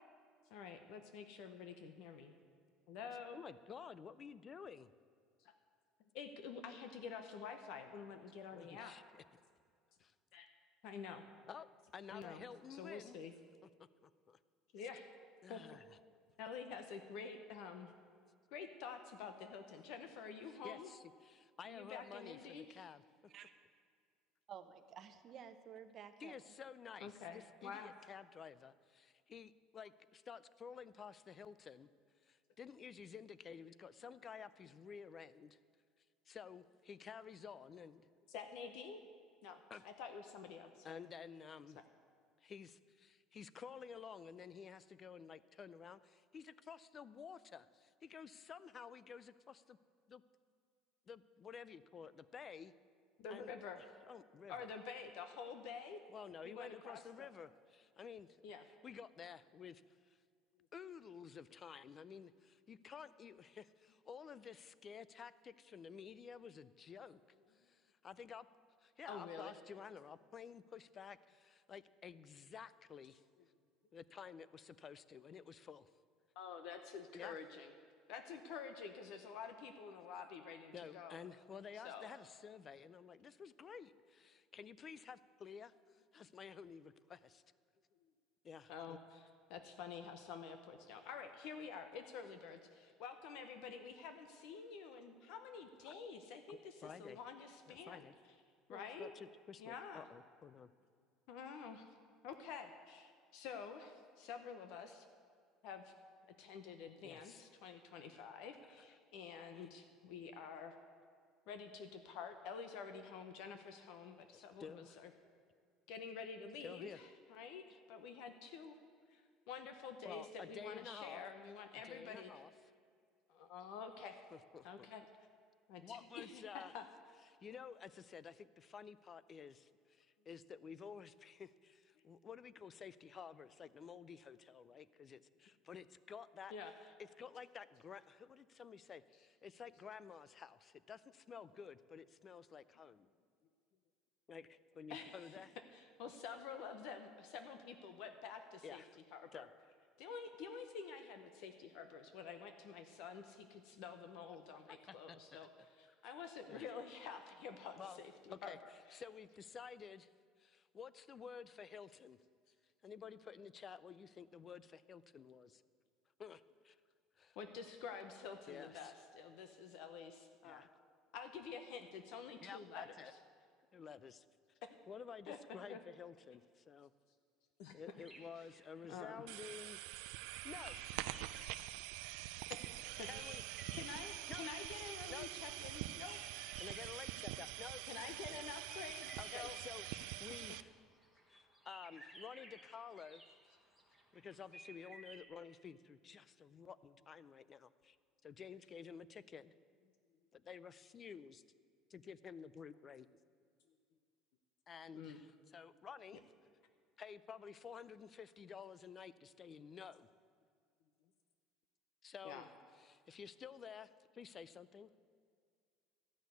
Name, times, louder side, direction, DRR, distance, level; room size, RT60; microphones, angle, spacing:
voice 1, 0.5-2.3 2.9-3.4 5.4-5.5 6.1-9.0 10.3-10.5 10.8-11.2 12.1-12.4 12.7-13.3 14.7-15.1 15.5-15.8 16.4-17.9 18.5-20.9 21.6-22.8 27.0-27.9 38.3-39.0 39.4-41.0 53.2-53.8 54.5-56.0 56.4-57.3 58.4-58.6 69.1-69.5 76.4-77.7 78.1-81.2 81.7-82.1 88.7-98.0 98.7-99.1 99.6-100.1 101.3-101.9 102.2-105.0 105.6-105.9 106.3-110.8 111.5-115.1 115.9-118.8 119.1-122.3 123.3-124.2 124.6-125.0 125.7-126.8 136.5-136.7 144.9-145.4 145.7-148.8 149.1-149.5 150.0-158.5 167.4-170.7 171.1-173.2 175.3-175.4 175.7-175.8 177.6-177.8 178.9-179.1 182.1-182.2 182.5-183.4 183.7-186.2 187.9-189.6 204.9-205.2 212.2-212.5, left 6 dB, 65° left, 8 dB, 0.8 m, -49 dB
voice 2, 3.3-4.9 8.5-9.2 10.0-10.1 11.5-13.2 13.8-14.4 15.4-16.0 20.5-23.0 26.2-31.9 32.2-35.6 36.3-38.1 39.7-39.8 40.8-41.8 42.4-49.8 50.1-50.2 51.1-52.7 53.3-54.7 56.1-58.4 58.8-60.2 60.7-67.2 67.5-68.5 68.8-73.2 73.9-75.9 77.1-77.4 80.7-87.4 88.4-89.0 95.9-96.0 96.5-97.2 97.7-98.1 98.7-100.7 107.0-107.4 108.1-108.2 109.5-109.7 114.3-115.0 116.6-117.0 117.7-117.8 120.0-121.3 121.7-122.5 124.3-124.9 125.8-126.7 127.4-136.5 137.0-143.1 144.3-145.5 148.6-149.0 149.3-149.5 154.7-155.4 155.9-156.0 156.5-156.7 157.8-158.0 158.3-160.1 160.4-162.2 162.8-165.6 166.2-166.8 167.2-167.4 168.5-168.9 170.4-170.7 172.4-173.1 173.7-174.3 174.9-176.9 177.7-179.8 180.4-180.8 183.0-183.7 184.3-184.5 185.1-185.3 186.6-187.8 189.2-189.9 190.2-190.7 191.3-193.2 194.1-198.0 198.2-199.5 200.3-201.4 201.9-203.1 204.7-206.2 207.0-210.1 212.0-212.4 212.8-214.9, left 7 dB, 30° left, 17 dB, 0.4 m, -53 dB
voice 3, 24.5-26.5, right 8 dB, 35° right, 8 dB, 0.8 m, -53 dB
sound 1, 177.9-185.1 185.3-195.2, equal, 5° left, 1.6 m, -58 dB
sound 2, 179.3-190.6, right 16 dB, 85° right, 0.4 m, -46 dB
13.5 x 6.4 x 9.3 m, 2.1 s
cardioid pair, 155°, 0 cm